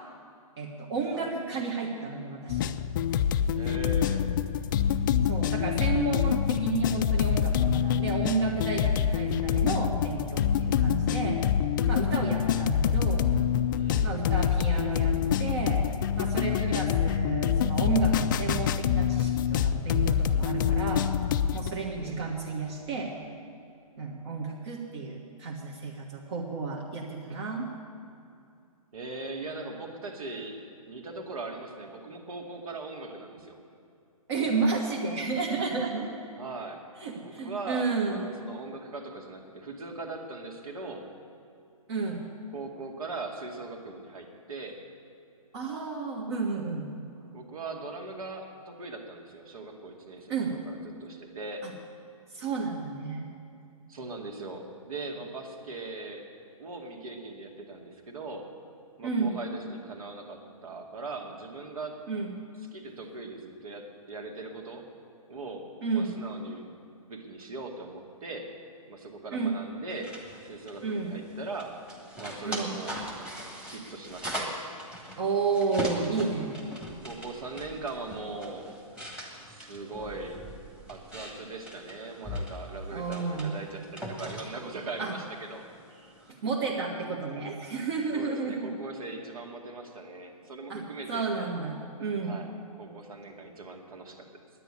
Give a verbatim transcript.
えっと、音楽科に入ったの私。そうだから専門的に本当に音楽を学んで音楽大学に入るための勉強っていう感じで、まあ、歌をやってたんだけど、まあ、歌ピアノやって、まあ、それプラスその音楽の専門的な知識とかの勉強とかもあるからもうそれに時間費やして、うん、音楽っていう感じの生活を高校はやってたな。えー、いやなんか僕たち似たところありますね。僕も高校から音楽なんですよ。え、マジではい。僕は、うん、その音楽科とかじゃなくて普通科だったんですけど、うん、高校から吹奏楽部に入って、ああ、うんうんうん。僕はドラムが得意だったんですよ。小学校いちねん生の頃からずっとしてて、うん、そうなんだね。そうなんですよ。で、まあ、バスケを未経験でやってたんですけど、まあ、後輩たちにかなわなかったから、うん、自分が好きで得意でずっと や, やれてることを、うん、まあ、素直に武器にしようと思って、まあ、そこから学んで、うん、吹奏楽部に入ったら、うん、まあ、それがもうヒットしまして、おー、いいね。高校さんねんかんはもうすごい熱々でしたね。もうなんかラブレターもいただいちゃったりとかいろんなことがありましたけど、モテたってことね。そうですね、高校生一番モテましたね。それも含めて、そうなんだ、うん、はい、高校さんねんかん一番楽しかったです。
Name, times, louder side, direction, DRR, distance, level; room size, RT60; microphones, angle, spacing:
voice 1, 0.6-2.7 5.3-11.4 11.9-13.2 14.0-15.8 16.2-21.1 21.5-23.1 24.0-27.7 34.3-36.1 37.0-38.2 41.9-42.2 45.5-46.9 50.3-50.5 51.6-51.7 52.3-53.2 59.0-59.3 62.1-62.3 65.8-66.1 69.3-69.5 70.8-71.1 72.4-72.7 75.2-76.6 82.9-83.6 85.0-85.1 86.4-88.7 90.7-90.8 91.1-92.4, right 4 dB, 45° right, -1 dB, 1.5 m, -31 dB
sound 1, 2.5-21.7, left 8 dB, 35° left, 0.4 m, -26 dB
voice 2, 3.5-4.3 13.7-14.2 22.0-22.4 28.9-30.6 30.9-33.6 36.4-36.8 37.2-41.0 42.5-44.8 47.3-51.6 53.9-56.3 56.6-58.5 59.0-62.0 62.7-64.8 65.3-66.7 67.1-68.5 68.9-70.2 70.4-71.7 72.1-73.0 73.6-74.6 77.0-78.8 79.5-80.4 80.9-85.6 85.9-86.1 88.1-91.9 92.2-92.5 92.8-94.4, right 3 dB, 70° right, 2 dB, 2.3 m, -40 dB
Tapping rattling and scratching, 69.9-86.3, equal, 5° right, 1.4 m, -40 dB
9.9 x 9.6 x 9.7 m, 2.5 s
hypercardioid pair, 145°, 19 cm